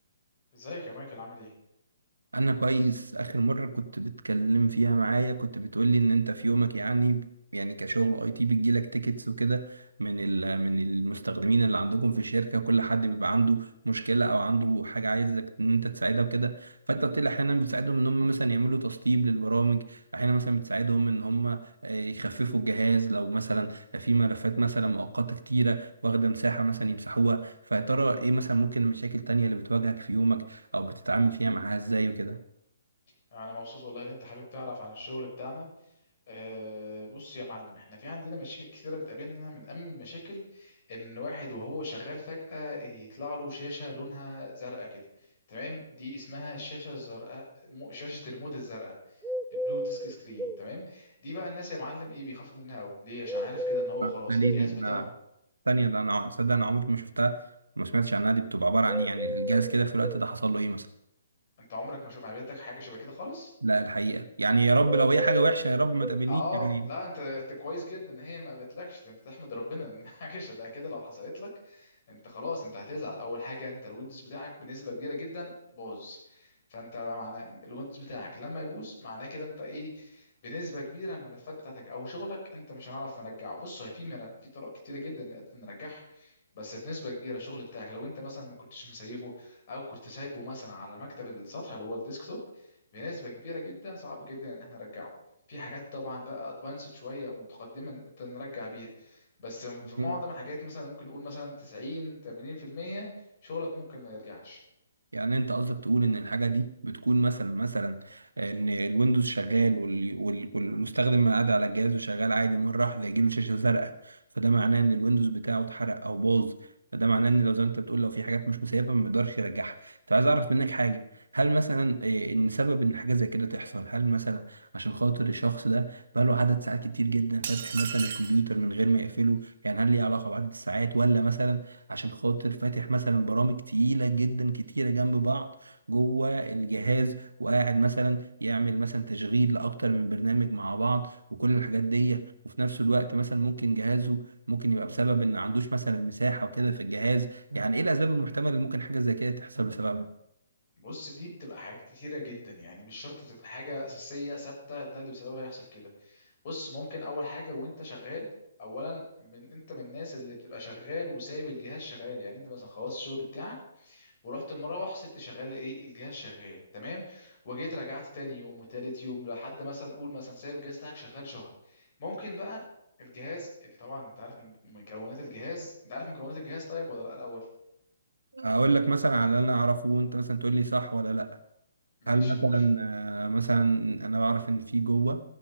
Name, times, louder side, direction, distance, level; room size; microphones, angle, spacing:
voice 1, 0.5-1.5 33.3-35.7 36.3-45.0 45.5-49.2 49.5-55.0 61.7-63.5 66.3-95.1 95.5-104.6 150.8-158.3 158.6-172.6 173.0-177.5 182.0-182.6, left 2 dB, 45° left, 6.8 m, -39 dB
voice 2, 2.3-7.3 7.5-32.4 54.0-55.0 55.7-57.4 57.8-60.9 63.6-66.9 100.0-100.2 105.1-116.6 116.9-121.0 121.3-150.1 178.3-181.4 182.1-185.2, right 3 dB, 80° right, 0.9 m, -27 dB
sound 1, 49.2-50.6 53.3-54.7 58.9-60.3 64.8-66.2, equal, 10° right, 0.5 m, -33 dB
sound 2, 127.4-128.4, right 7 dB, 50° right, 1.1 m, -35 dB
15.0 x 10.0 x 5.3 m
figure-of-eight pair, 130°, 0 cm